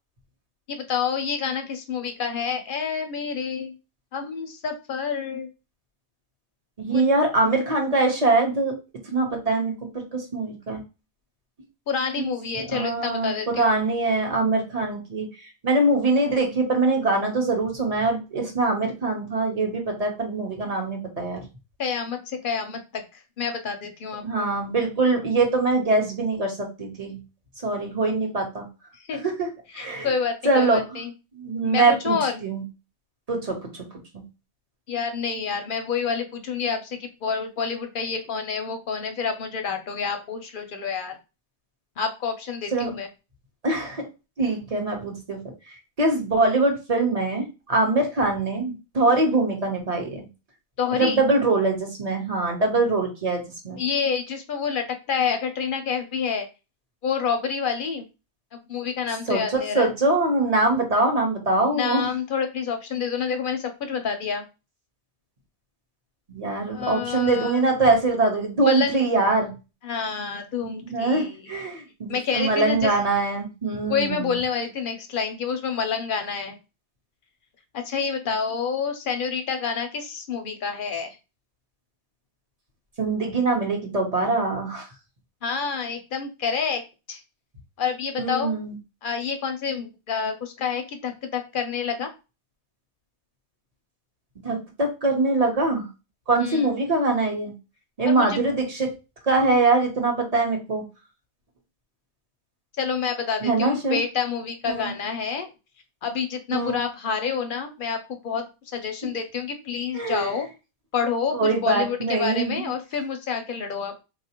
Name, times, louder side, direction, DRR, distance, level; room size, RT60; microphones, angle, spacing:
voice 1, 0.7-3.7 4.1-5.5 6.9-7.0 11.9-13.7 21.8-24.5 29.1-29.2 29.7-31.1 31.6-32.4 34.9-41.1 42.0-43.1 50.8-51.2 53.8-56.5 57.0-58.0 58.5-59.9 61.7-64.4 66.7-67.7 68.6-69.0 69.8-71.5 72.1-72.9 73.9-76.6 77.7-81.2 85.4-86.8 87.1-87.2 87.8-88.5 89.0-92.1 96.4-96.7 98.1-98.4 102.8-105.5 106.0-108.4 108.7-110.5 110.9-114.0, left 6 dB, 60° left, 6 dB, 0.6 m, -28 dB
voice 2, 6.8-8.7 9.1-10.8 12.2-12.3 12.7-15.3 15.6-21.4 24.2-27.2 27.6-28.7 29.2-29.5 29.7-30.1 30.4-30.8 31.4-32.2 32.4-32.6 33.3-33.6 42.7-42.9 43.6-44.0 44.4-45.4 46.0-50.2 50.9-53.8 59.3-62.1 66.3-69.5 70.8-74.4 83.0-84.9 88.2-88.7 94.4-95.9 96.3-97.5 98.0-98.9 99.2-100.8 103.4-104.0 104.7-104.9 106.5-106.8 109.9-110.3 111.3-112.6, right 3 dB, 40° right, 2 dB, 0.9 m, -23 dB
3.8 x 2.4 x 2.9 m, 0.29 s
omnidirectional pair, 1.1 m